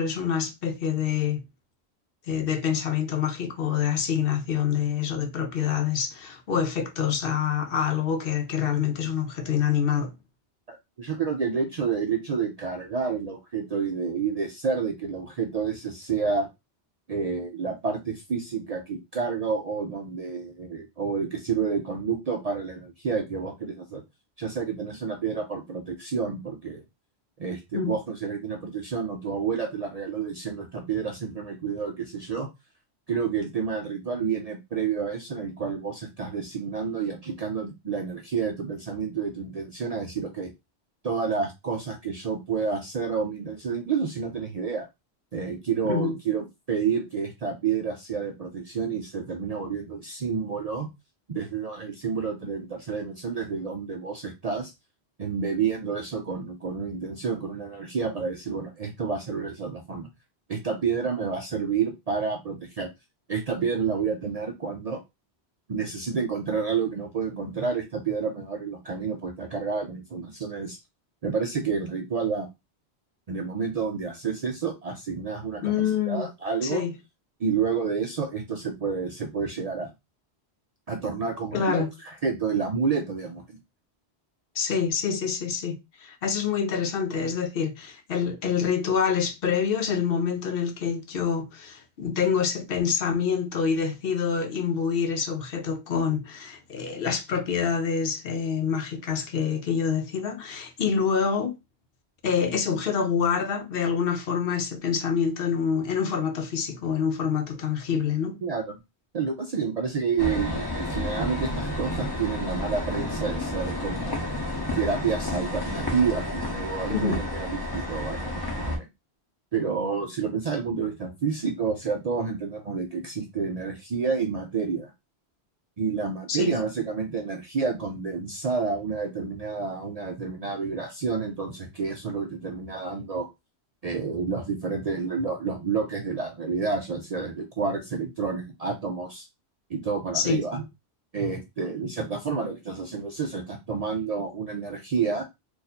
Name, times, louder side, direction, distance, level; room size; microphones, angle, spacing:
voice 1, 0.0-1.4 2.3-10.1 27.7-27.9 45.9-46.1 75.6-76.3 76.6-76.9 81.5-81.9 84.6-101.5 102.2-108.4 116.9-117.2 126.3-126.5 140.1-140.4, left 7 dB, 65° left, 0.8 m, -26 dB
voice 2, 10.7-16.5 17.1-24.0 24.4-26.8 27.4-32.5 33.1-40.5 41.0-44.9 45.3-50.9 51.3-54.7 55.2-60.1 60.5-62.9 63.3-65.0 65.7-70.8 71.2-72.5 73.3-76.8 77.4-79.9 80.9-83.6 108.4-108.8 109.1-114.2 114.8-118.9 119.5-124.9 125.8-133.3 133.8-139.3 139.7-140.6 141.1-145.2, right 5 dB, 55° right, 0.4 m, -29 dB
sound 1, 110.2-118.8, left 1 dB, 25° left, 0.9 m, -31 dB
2.6 x 2.5 x 4.0 m
omnidirectional pair, 1.1 m